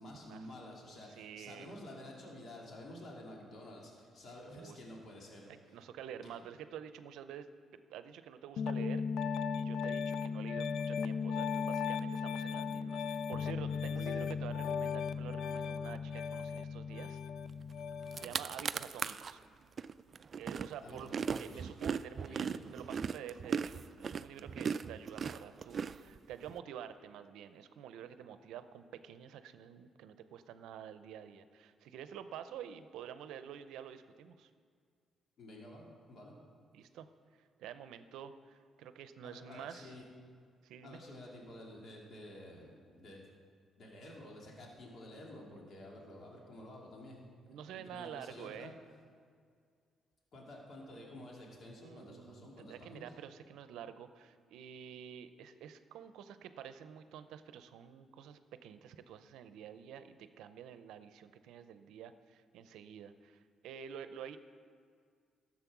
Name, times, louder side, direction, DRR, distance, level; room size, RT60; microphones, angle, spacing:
voice 1, 0.0-5.8 6.2-6.3 14.1-14.3 18.1-18.3 20.8-21.7 22.3-22.6 35.4-36.3 39.2-40.0 40.8-43.2 43.8-47.2 47.7-48.7 50.3-53.1, left 1 dB, 55° left, -2 dB, 2.4 m, -51 dB
voice 2, 0.9-1.8 4.5-4.8 5.5-7.5 7.9-17.2 18.1-19.4 20.4-21.1 21.4-34.5 36.7-37.1 37.4-39.9 40.6-41.0 47.5-48.7 51.7-64.4, right 9 dB, 85° right, 11 dB, 0.6 m, -49 dB
Piano, 8.6-18.3, left 6 dB, 75° left, 0.4 m, -36 dB
Pretzel Crunching, 17.7-17.8 18.0-19.3 19.8-26.5, right 6 dB, 45° right, 0.3 m, -38 dB
13.0 x 7.5 x 6.0 m, 2.1 s
cardioid pair, 90°, 0 cm